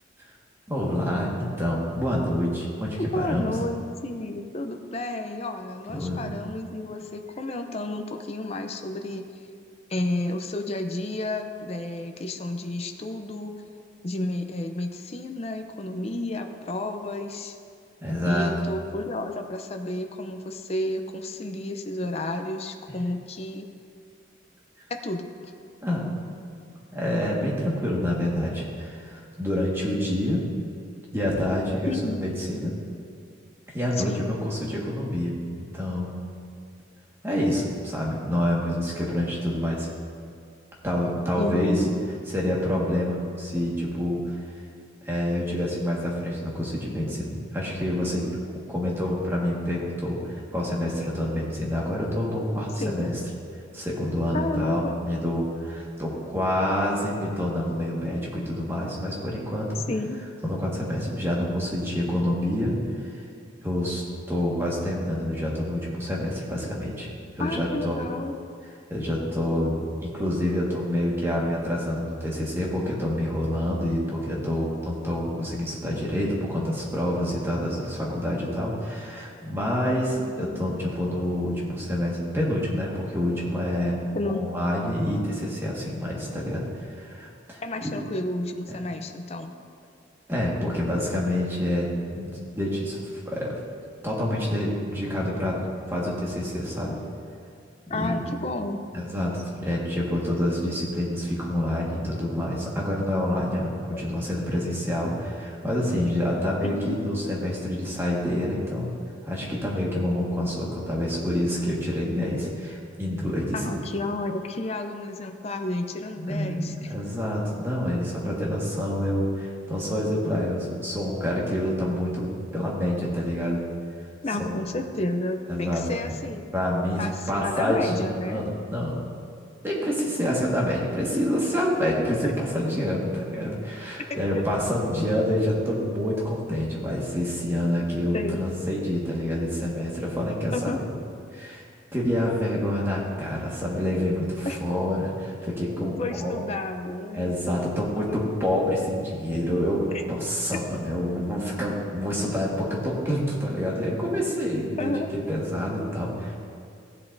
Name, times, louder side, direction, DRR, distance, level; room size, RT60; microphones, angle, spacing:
voice 1, 0.7-3.5 5.9-6.2 18.0-18.5 25.8-26.0 26.9-30.4 31.1-32.7 33.7-36.2 37.2-39.9 40.8-41.8 42.3-44.2 45.0-48.3 48.7-53.2 53.7-59.8 60.4-63.2 63.6-64.0 64.3-67.1 67.4-68.0 68.9-84.0 84.3-86.7 87.0-87.9 88.7-88.8 90.3-93.0 93.2-93.6 94.0-95.6 95.9-97.0 97.9-98.2 98.9-108.9 109.2-113.6 116.2-122.3 122.5-123.6 124.4-124.6 125.5-126.2 126.5-129.0 129.6-140.9 141.3-141.6 141.9-146.4 147.1-156.3, left 1 dB, 15° right, -4 dB, 1.6 m, -27 dB
voice 2, 3.1-9.3 9.9-13.5 14.0-17.6 18.2-23.7 24.9-25.5 31.9-32.2 34.1-34.3 41.4-42.0 52.8-53.1 54.3-54.9 59.9-60.2 67.4-68.4 80.2-80.8 84.1-84.4 87.6-89.5 97.9-98.8 103.9-104.0 106.6-107.0 113.5-116.9 124.2-126.4 127.0-128.4 138.1-138.4 140.5-140.8 144.4-144.6 145.8-147.6 148.1-148.2 149.9-150.0 154.8-155.1, left 2 dB, 35° left, 5 dB, 0.6 m, -31 dB
16.0 x 7.3 x 2.7 m, 2.4 s
head